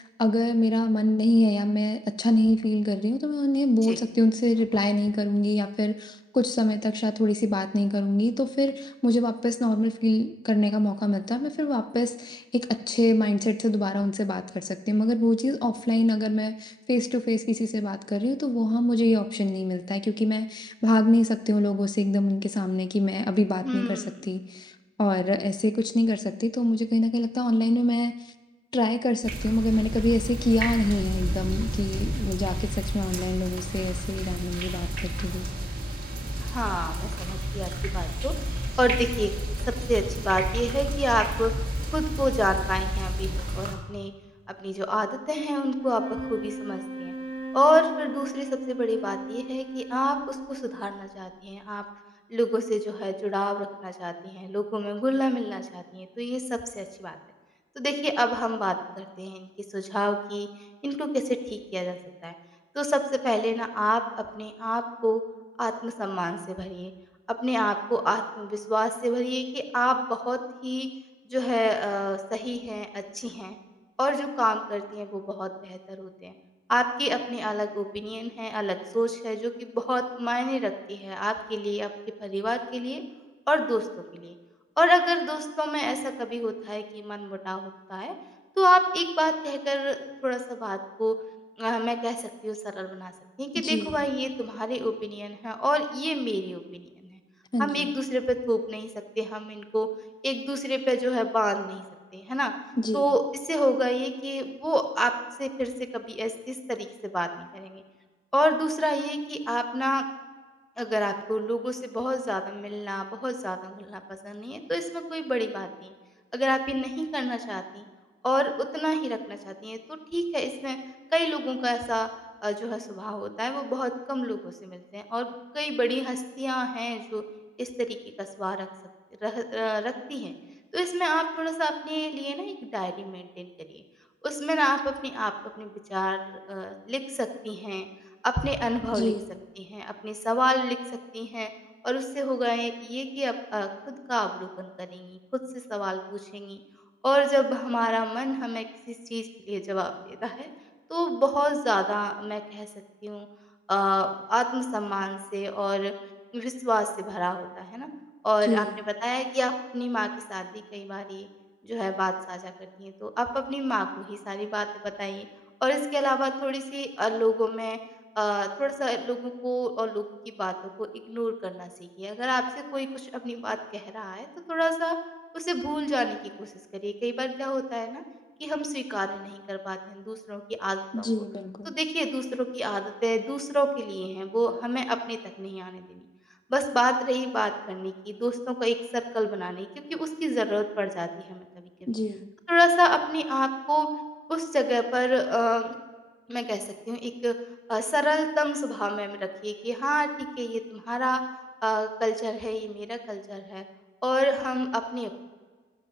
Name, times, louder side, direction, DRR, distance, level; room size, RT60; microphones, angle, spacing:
voice 1, 0.0-24.7 25.0-28.2 28.7-35.5 93.6-93.9 97.5-97.9 102.8-103.0 138.9-139.3 158.5-158.7 180.9-181.7 191.9-192.3, left 1 dB, 25° left, 12 dB, 0.4 m, -25 dB
voice 2, 23.6-24.3 36.4-38.3 38.8-39.3 39.9-41.5 41.9-43.3 43.5-44.1 44.6-47.1 47.5-51.9 52.3-57.2 57.7-60.5 60.8-62.0 62.2-62.3 62.7-65.2 65.6-66.9 67.3-70.9 71.3-73.6 74.0-76.3 76.7-81.9 82.2-83.0 83.5-83.9 84.1-84.3 84.8-88.1 88.6-91.2 91.6-93.1 93.4-97.2 97.6-98.9 99.2-99.9 100.2-101.8 102.1-102.5 102.9-103.2 103.5-105.1 105.4-107.8 108.3-110.1 110.8-115.9 116.3-117.8 118.2-120.8 121.1-122.1 122.4-127.2 127.6-128.7 129.2-130.3 130.7-133.8 134.2-137.9 138.2-139.1 139.6-140.8 141.1-141.5 141.8-145.4 145.7-146.6 147.0-150.5 150.9-152.7 153.0-153.3 153.7-155.9 156.3-157.9 158.2-161.3 161.6-162.5 162.8-164.7 165.0-165.3 165.6-167.8 168.2-175.0 175.3-176.5 176.8-178.0 178.4-181.1 181.6-186.0 186.5-191.9 192.5-193.9 194.3-195.7 196.3-197.4 197.7-200.1 200.4-201.2 201.6-203.6 204.0-205.2, equal, ahead, 6 dB, 0.8 m, -28 dB
sound 1, 29.2-43.7, right 1 dB, 50° right, 1.8 m, -31 dB
sound 2, 45.7-51.1, right 2 dB, 30° right, 1.5 m, -37 dB
15.0 x 5.4 x 6.9 m, 1.4 s
head